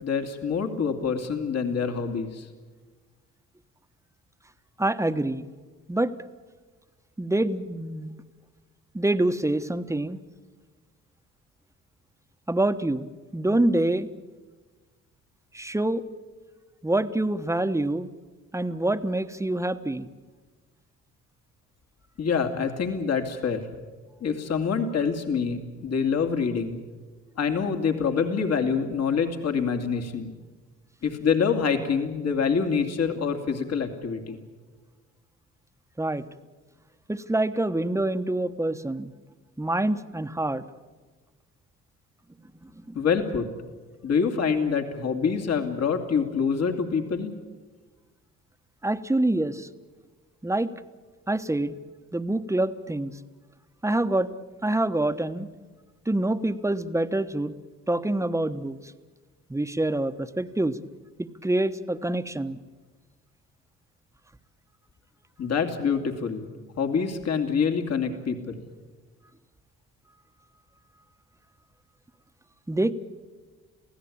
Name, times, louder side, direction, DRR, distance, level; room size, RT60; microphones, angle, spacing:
voice 1, 0.0-2.5 22.2-23.6 24.2-26.8 27.4-30.3 31.0-34.4 42.9-43.5 44.0-47.3 65.4-66.5 66.8-68.6, left 6 dB, 55° left, 6 dB, 2.5 m, -26 dB
voice 2, 4.8-5.5 5.9-6.1 7.2-8.1 8.9-10.2 12.5-14.1 15.5-16.0 16.8-18.1 18.5-20.1 36.0-36.2 37.1-39.1 39.6-40.6 42.6-43.0 48.8-49.7 50.4-50.7 51.3-51.8 52.1-53.2 53.8-54.3 54.6-55.5 56.1-57.5 57.9-58.8 59.5-60.8 61.2-62.6 72.7-72.9, right 1 dB, 10° right, 9 dB, 1.1 m, -26 dB
27.0 x 16.5 x 8.7 m, 1.3 s
cardioid pair, 90°, 30 cm